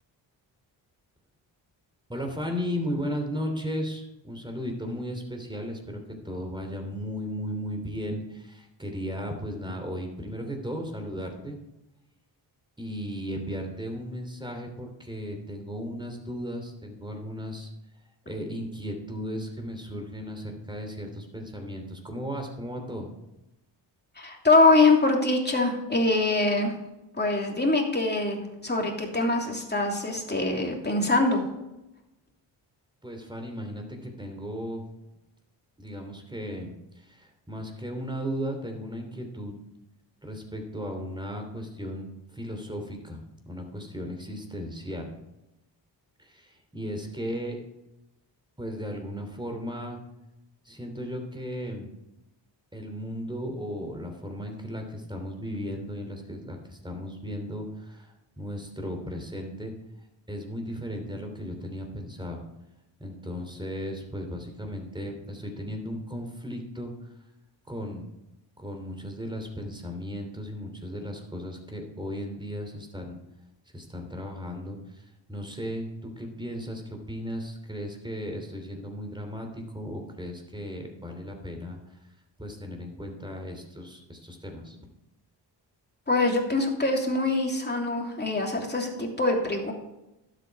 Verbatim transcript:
Hola Fanny, muy buenas noches. Un saludito muy especial. Espero que todo vaya muy, muy, muy bien. Quería, pues nada, hoy primero que todo saludarte y enviarte un mensaje porque tengo unas dudas, tengo algunas eh, inquietudes que me surgen acerca de ciertos pensamientos. ¿Cómo vas? ¿Cómo va todo? Todo bien por dicha. Eh, pues dime que sobre qué temas estás este, pensando. Pues Fanny, imagínate que tengo, digamos que más que una duda, tengo una inquietud respecto a una cuestión filosófica, a una cuestión existencial. Y es que, pues de alguna forma, siento yo que el mundo o la forma en que la que estamos viviendo y en las que, la que estamos viendo nuestro presente es muy diferente a lo que yo tenía pensado. Entonces, pues básicamente estoy teniendo un conflicto con, con muchos de los pensamientos y muchas de las cosas que hoy en día se están, se están trabajando. No sé, ¿tú qué piensas, qué opinas? ¿Crees que estoy siendo muy dramático o crees que vale la pena pues tener en cuenta estos, estos temas? Pues yo pienso que es muy sano eh, hacerse ese tipo de preguntas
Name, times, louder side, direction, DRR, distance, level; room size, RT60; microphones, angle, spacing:
voice 1, 2.1-11.6 12.8-17.7 18.3-23.1 33.0-34.8 35.8-39.5 40.2-45.1 46.2-47.6 48.6-50.0 50.6-51.9 52.7-59.7 60.3-62.4 63.0-67.1 67.7-68.1 68.6-73.2 73.7-82.0 82.4-84.8, equal, 10° right, 4 dB, 3.1 m, -36 dB
voice 2, 24.2-26.7 27.2-31.4 86.1-89.7, left 2 dB, 20° left, 1 dB, 3.0 m, -24 dB
12.0 x 8.4 x 4.7 m, 0.93 s
cardioid pair, 65°, 45 cm